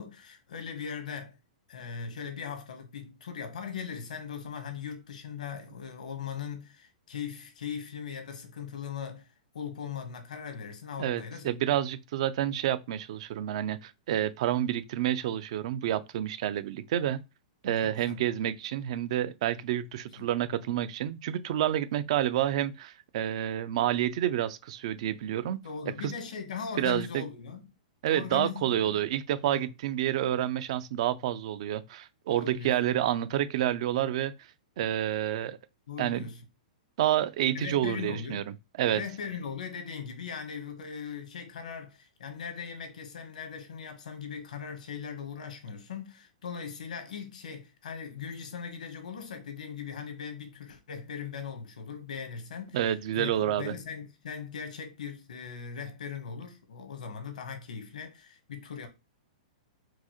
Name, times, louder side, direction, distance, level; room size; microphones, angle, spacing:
voice 1, 0.0-1.4 1.7-11.5 17.6-18.2 20.2-20.3 25.6-27.7 28.1-29.1 29.4-29.7 32.3-32.8 35.9-36.4 37.5-38.5 38.9-52.8 53.2-53.3 53.6-58.9, left 7 dB, 85° left, 1.0 m, -39 dB
voice 2, 11.0-17.2 17.6-25.6 26.0-26.1 26.8-27.2 28.0-34.3 34.8-35.6 36.0-36.2 37.0-38.4 38.8-39.0 52.7-53.7, right 11 dB, 50° right, 0.4 m, -29 dB
4.6 x 2.1 x 2.9 m
hypercardioid pair, 150°, 4 cm